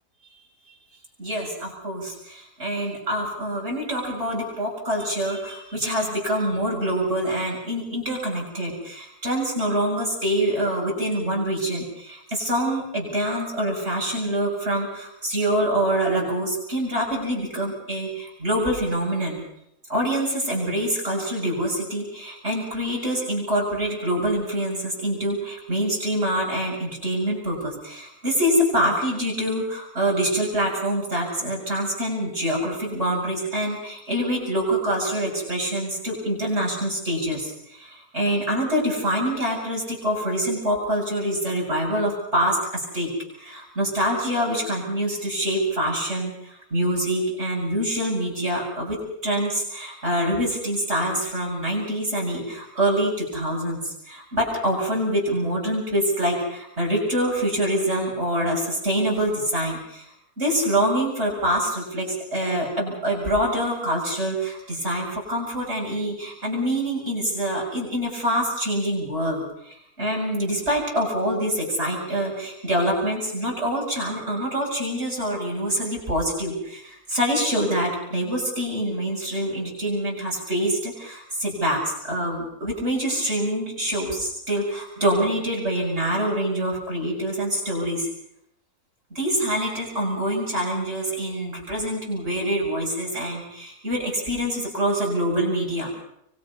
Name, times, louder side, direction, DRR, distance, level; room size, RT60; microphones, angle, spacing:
voice 1, 1.2-19.4 19.9-46.3 46.7-60.1 60.4-88.1 89.1-95.9, right 1 dB, 45° right, -2 dB, 7.6 m, -25 dB
26.0 x 23.5 x 5.6 m, 0.74 s
omnidirectional pair, 1.6 m